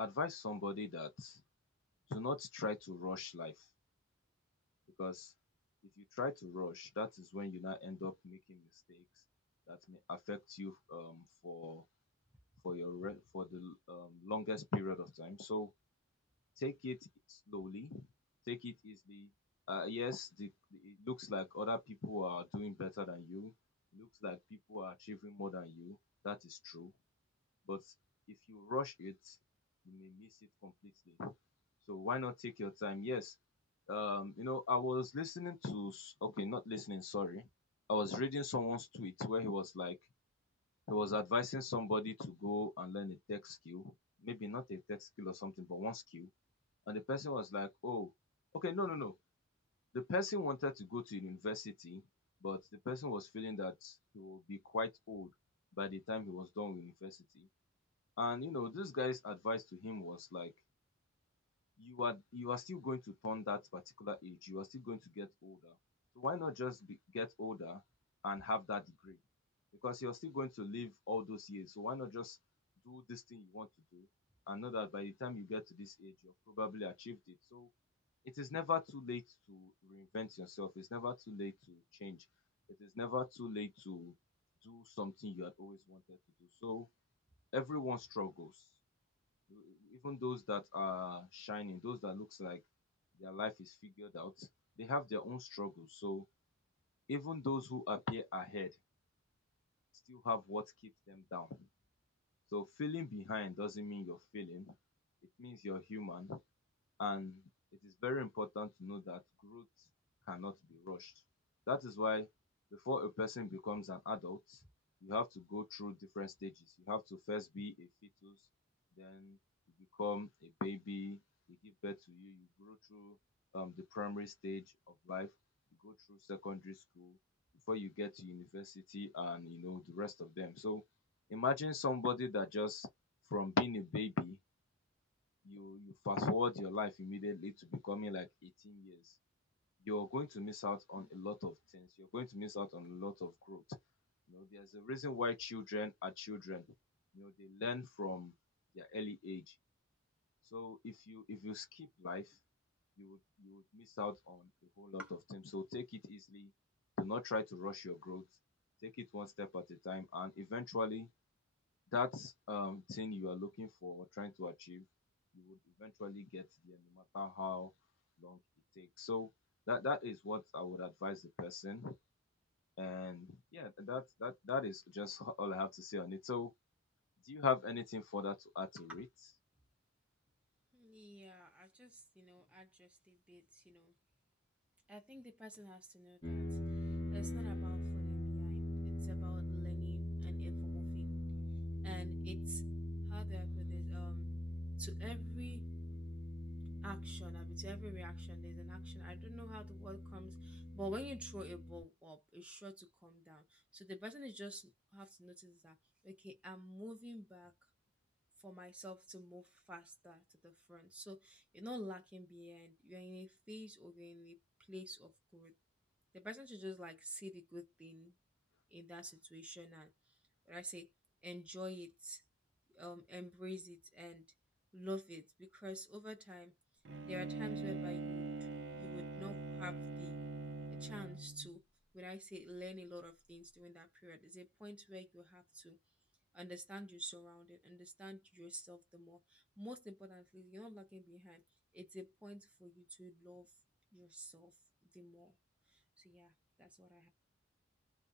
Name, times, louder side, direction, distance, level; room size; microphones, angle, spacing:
voice 1, 0.0-1.4 2.1-3.5 5.0-5.3 6.0-9.0 9.7-11.8 12.6-15.7 16.6-17.0 17.3-18.1 18.5-19.3 19.7-23.5 23.9-24.4 24.7-26.0 26.2-26.9 27.7-27.8 28.5-29.4 29.9-30.3 30.6-30.7 31.1-31.3 31.9-33.3 33.9-37.4 37.9-40.0 40.9-43.8 44.2-46.3 46.9-48.1 48.6-49.1 49.9-52.0 52.4-52.6 52.9-55.3 55.7-57.5 58.2-60.5 61.8-65.8 66.2-67.8 68.2-69.2 69.8-72.4 72.9-73.7 73.9-74.1 74.5-77.7 78.3-79.2 79.5-82.2 82.8-84.1 84.6-86.2 86.6-86.9 87.5-88.5 89.5-92.6 93.2-94.5 94.8-96.2 97.1-98.7 100.1-100.6 101.1-101.5 102.5-104.7 105.4-106.4 107.0-107.4 107.8-109.6 110.3-111.1 111.7-112.3 112.7-114.6 115.0-117.9 118.2-118.3 119.0-119.4 120.0-121.2 121.6-123.1 123.5-125.3 125.8-127.2 127.7-130.8 131.3-132.9 133.3-134.4 135.5-139.1 139.9-143.6 144.3-146.6 147.1-148.3 148.7-149.5 150.5-152.3 153.0-154.5 154.8-155.0 155.5-156.5 157.0-158.2 158.8-161.1 161.9-164.8 165.3-167.7 168.2-168.4 168.8-169.3 169.7-171.9 172.8-176.5 177.2-179.1, left 3 dB, 75° left, 0.5 m, -41 dB
voice 2, 180.7-183.9 184.9-186.4 186.7-191.2 191.8-192.6 193.1-194.3 194.8-195.7 196.8-205.8 206.0-207.5 208.4-214.4 214.7-215.5 216.1-218.2 218.7-219.9 220.5-220.9 221.2-222.2 222.7-224.3 224.7-226.5 227.0-230.2 230.7-231.6 231.9-235.8 236.3-241.4 241.7-243.5 243.9-244.5 244.9-245.3 245.7-246.3 246.6-247.1, equal, 5° right, 0.5 m, -50 dB
sound 1, 186.2-201.8, left 1 dB, 25° left, 0.9 m, -42 dB
Bowed string instrument, 226.8-231.5, right 3 dB, 60° right, 0.6 m, -43 dB
2.3 x 2.1 x 2.5 m
head